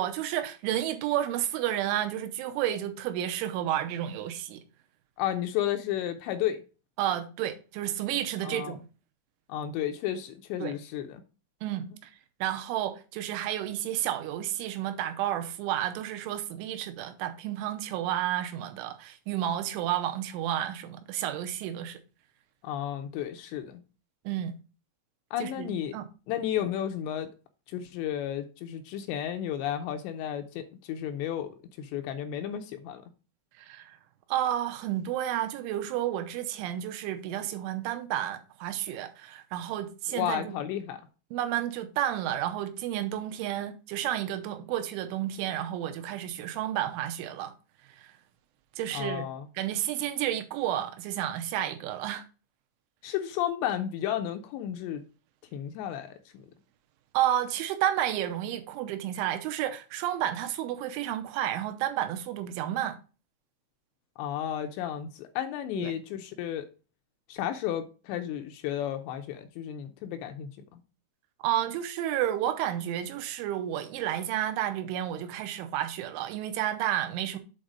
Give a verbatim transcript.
就是人一多，什么四个人啊，就是聚会就特别适合玩这种游戏。啊，你说的是派对？呃，对，就是 Switch 的这种。啊，对，确实确实对，是的。嗯，然后就是还有一些小游戏，什么打高尔夫啊，都是说 Switch 的，打乒乓球啊什么的，羽毛球啊、网球啊什么的小游戏都是。啊，对，是的。嗯，啊，就是那你嗯。那你有没有什么就是就是之前有的爱好，现在见就是没有，就是感觉没那么喜欢了？呃，很多呀，就比如说我之前就是比较喜欢单板滑雪，然后现在哇，就好厉害啊！慢慢就淡了，然后今年冬天就上一个冬过去的冬天，然后我就开始学双板滑雪了，就是哦，感觉新鲜劲儿一过，就想下一个了。是不是双板比较能控制停下来什么的？呃，其实单板也容易控制停下来，就是双板它速度会非常快，然后单板的速度比较慢。哦，这样子。哎，那对。你就是啥时候开始学的滑雪？就是你特别感兴趣吗？哦，就是我感觉，就是我一来加拿大这边，我就开始滑雪了，因为加拿大没什么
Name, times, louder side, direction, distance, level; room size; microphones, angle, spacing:
voice 1, 0.0-4.6 7.0-8.8 10.6-10.7 11.6-11.8 12.4-22.0 24.3-24.6 25.4-26.0 33.6-34.0 34.3-40.6 41.3-47.5 48.0-48.1 48.8-49.2 49.6-52.3 57.1-63.0 65.8-65.9 71.4-77.4, right 12 dB, 85° right, 3.2 m, -31 dB
voice 2, 5.2-6.6 8.4-8.8 9.5-11.2 22.6-23.8 25.3-26.0 26.3-27.3 27.7-31.5 31.8-33.0 40.1-41.0 48.9-49.5 53.0-55.0 55.5-56.5 64.2-66.7 67.3-70.8, left 10 dB, 80° left, 2.7 m, -33 dB
7.9 x 4.0 x 5.1 m
omnidirectional pair, 5.4 m